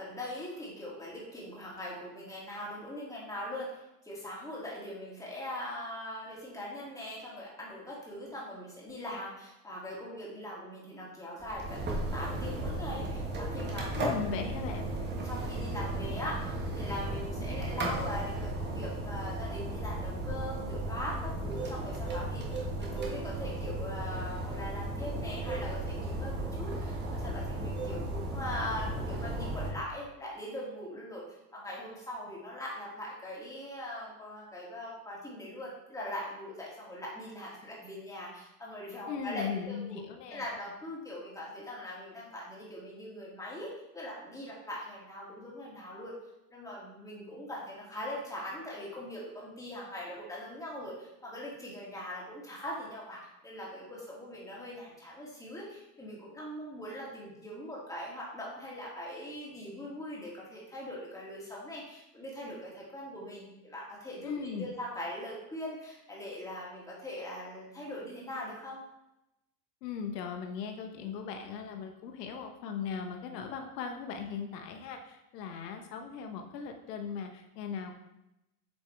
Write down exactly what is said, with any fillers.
Ở đây thì kiểu cái lịch trình của hàng ngày của mình ngày nào thì cũng như ngày nào luôn. Kiểu sáng ngủ dậy thì mình sẽ uh, vệ sinh cá nhân nè, xong rồi ăn uống các thứ, xong rồi mình sẽ đi làm. Và cái công việc đi làm của mình thì nó kéo dài tận tám tiếng mỗi ngày. Có thể là vậy các bạn. Sau khi đi làm về á thì là mình sẽ lại lao vào những cái công việc uh, gia đình như là nấu cơm, rửa bát các thứ, xong rồi sau đó thì mình có thể kiểu uh, là làm thêm nè, hay là có thể nghỉ ngơi một chút. Sau đó thì mình kiểu cũng kiểu uh, đi còn lại lại đến giờ ngủ luôn rồi. Và ngày hôm sau thì nó lại làm lại cái uh, cái uh, quá trình đấy luôn, tức là lại ngủ dậy xong rồi lại đi làm, lại về nhà, xong rồi xong cái lại đến giờ ngủ. Hiểu Nên nè. là nó cứ kiểu mình cảm thấy rằng là mình đang cảm thấy như kiểu mình như người máy ấy, tức là đi lặp lại ngày nào đúng giống ngày nào luôn. Nên mà mình cũng cảm thấy nó khá là chán, tại vì công việc của công ty hàng ngày nó cũng đã giống nhau rồi, và cái lịch trình ở nhà nó cũng chả khác gì nhau cả, nên là cái cuộc sống của mình nó hơi nhàm chán một xíu ấy. Thì mình cũng đang mong muốn là tìm kiếm một cái hoạt động hay là cái gì vui vui để có thể thay đổi được cái lối sống này, cũng như thay đổi cái thói quen của mình. Thì bạn có thể giúp mình đưa Ừm. ra cái lời khuyên để là mình có thể à, thay đổi như thế nào được không? Ừm, trời ơi, mình nghe câu chuyện của bạn á là mình cũng hiểu một phần nào mà cái nỗi băn khoăn của bạn hiện tại ha, là sống theo một cái lịch trình mà ngày nào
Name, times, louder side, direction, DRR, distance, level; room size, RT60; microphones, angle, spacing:
voice 1, 0.0-14.3 15.0-40.0 40.3-46.1 46.5-68.8, left 1 dB, 5° left, -5 dB, 2.6 m, -41 dB
sound 1, 11.4-29.7, right 1 dB, 20° right, 1.4 m, -35 dB
voice 2, 13.9-14.9 39.1-40.4 64.2-64.7 69.8-77.9, left 6 dB, 85° left, 4 dB, 1.1 m, -38 dB
8.5 x 4.7 x 3.4 m, 0.89 s
supercardioid pair, 130°, 47 cm